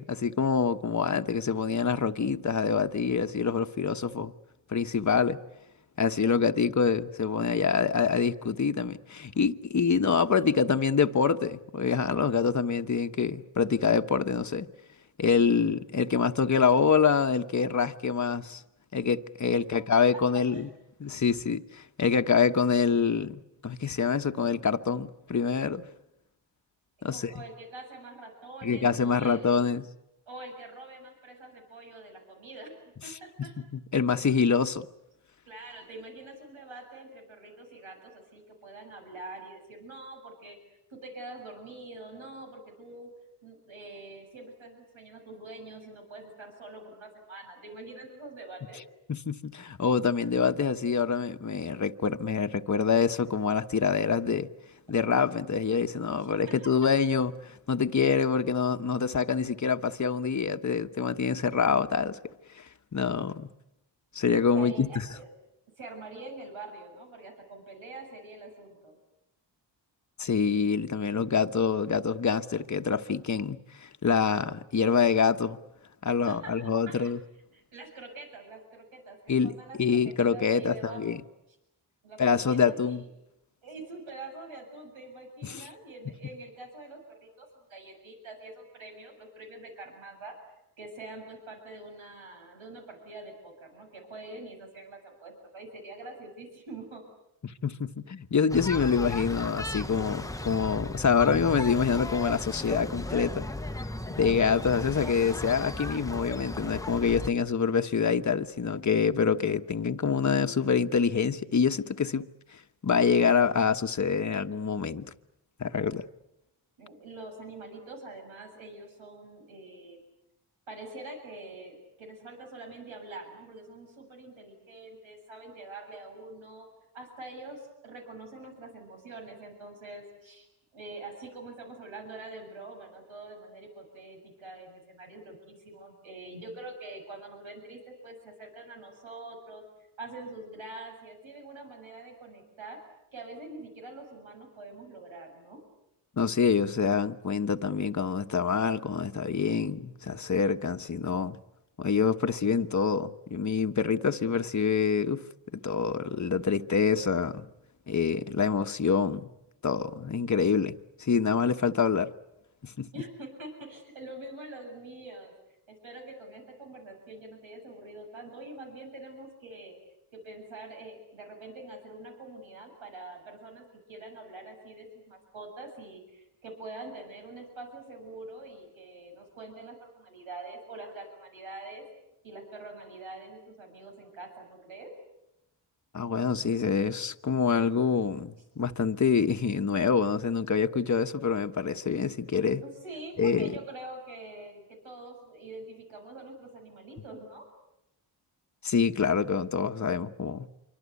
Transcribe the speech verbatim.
así como, como antes, que se ponían las roquitas a debatir, así los, los filósofos principales. Así los gaticos eh, se ponen allá a, a discutir también. Y, y no va a practicar también deporte. Porque ajá, los gatos también tienen que practicar deporte, no sé. El, el que más toque la bola, el que rasque más, el que, el que acabe con el. Sí, sí. El que acabe con el. ¿Cómo es que se llama eso? Con el cartón primero. No sé. O el que case más El que ratones, case o más el, ratones. o el que robe más presas de pollo de la comida. El más sigiloso. Claro, ¿te imaginas un debate entre perritos y gatos así que puedan hablar y decir, no, porque tú te quedas dormido, no, porque tú eh, siempre estás extrañando a tus dueños y no puedes estar solo por una semana? ¿Te imaginas esos debates? O también debates así, ahora me, me, recuer- me recuerda eso como a las tiraderas de, de rap. Entonces ella dice, no, pero es que tu dueño no te quiere porque no, no te saca ni siquiera a pasear un día, te, te mantiene encerrado, tal. Es que, no, sería como Y muy ahí chistoso. eh, se armaría en el barrio, ¿no? Porque hasta con peleas sería el asunto. Sí, también los gatos, gatos gángster que trafiquen la hierba de gato a, los a los otros. Las croquetas, las croquetas, que Y, escondan las y croquetas así croquetas también, debajo. Las pedazos de croquetas atún. y, y sus pedazos de atún, ¿te imaginas? Y en, en el caso de los perritos, sus galletitas y esos premios, los premios de carnaza, que sean pues parte de una, de una partida de póker, ¿no? Que jueguen y se las apuestas. Ahí sería graciosísimo. Yo, yo sí me lo imagino así como, como, o sea, ahora mismo me estoy imaginando como la sociedad completa de gatos, así, o sea, que sea aquí mismo, obviamente, no es como que ellos tengan su propia ciudad y tal, sino que, pero que tengan como una super inteligencia. Y yo siento que sí va a llegar a, a suceder en algún momento, la verdad. Los animalitos, además, ellos son, eh, pareciera que, que les falta solamente hablar, ¿no? Porque son súper inteligentes, saben llegarle a uno, hasta ellos reconocen nuestras emociones, entonces, eh, así como estamos hablando ahora de broma, ¿no? Todo de manera hipotética, en escenarios loquísimos, eh, yo creo que cuando nos ven tristes, pues se acercan a nosotros, hacen sus gracias, tienen una manera de conectar que a veces ni siquiera los humanos podemos lograr, ¿no? No sé, ellos se dan cuenta también cuando uno está mal, cuando uno está bien, se acercan, si no, ellos perciben todo. Y mi perrita sí percibe, uf, de todo, la tristeza, eh, la emoción, todo, es increíble. Sí, nada más le falta hablar. Lo mismo los míos. Espero que con esta conversación ya no te hayas aburrido tanto. Y más bien tenemos que, que pensar eh, de repente en hacer una comunidad para personas que quieran hablar así de sus mascotas y que puedan tener un espacio seguro y que nos cuenten las personalidades o las personalidades y las personalidades de sus amigos en casa, ¿no crees? Ah, bueno, sí, es como algo bastante nuevo, no sé, nunca había escuchado eso, pero me parece bien si quieres. Sí, porque yo eh, creo que, que todos identificamos a nuestros animalitos, ¿no? Sí, claro que todos sabemos cómo.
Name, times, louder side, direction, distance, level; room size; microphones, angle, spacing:
voice 1, 0.0-4.3 4.7-5.4 6.0-14.7 15.2-18.6 18.9-20.7 21.0-25.8 27.0-27.4 28.6-29.8 33.1-33.6 33.9-34.9 49.1-54.5 54.9-62.2 62.6-62.7 62.9-63.5 64.1-64.9 70.2-75.6 76.0-77.2 79.3-81.2 82.2-83.0 85.4-85.7 97.4-103.5 104.2-112.3 112.8-115.1 115.6-116.0 146.2-151.4 151.8-155.2 155.5-157.5 157.9-159.3 159.6-162.1 162.6-162.9 185.9-192.6 193.2-193.5 198.6-200.5, left 6 dB, 40° left, 1.1 m, -26 dB
voice 2, 27.1-29.6 30.3-33.6 35.5-40.6 40.9-43.1 43.4-48.8 56.4-56.7 64.6-65.3 65.8-69.0 76.3-77.1 77.5-81.2 82.0-83.1 83.6-90.4 90.8-97.0 100.7-100.8 116.8-120.0 120.7-126.7 126.9-139.6 140.0-142.8 143.1-145.6 162.9-165.3 165.7-169.7 170.1-181.8 182.2-184.9 192.6-197.5, right 2 dB, 85° right, 7.5 m, -45 dB
sound 1, 98.5-107.3, left 1 dB, 5° left, 0.9 m, -36 dB
27.0 x 24.5 x 8.3 m
cardioid pair, 85°, 46 cm